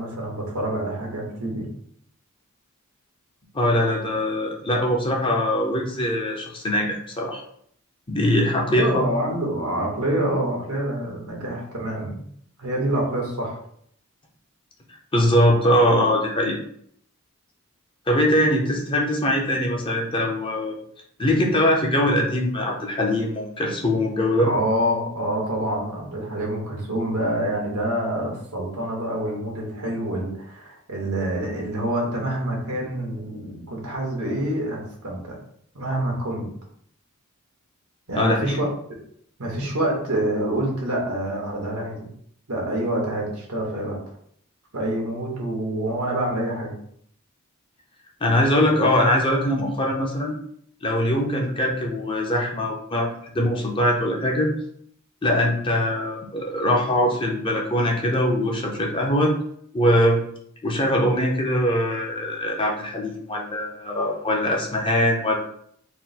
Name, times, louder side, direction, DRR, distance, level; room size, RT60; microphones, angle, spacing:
voice 1, 0.0-1.7 8.7-12.3 12.6-13.6 24.4-35.4 35.7-36.5 38.1-38.7 39.4-42.1 42.5-44.0 44.7-46.7, right 1 dB, 90° right, -1 dB, 1.4 m, -26 dB
voice 2, 3.5-7.4 8.1-9.1 15.1-16.6 18.1-20.8 21.2-24.5 38.2-38.6 48.2-50.3 50.8-54.5 55.2-59.3 59.7-60.2 60.6-65.3, left 1 dB, 25° left, 0 dB, 0.7 m, -22 dB
4.3 x 2.1 x 4.1 m, 0.66 s
head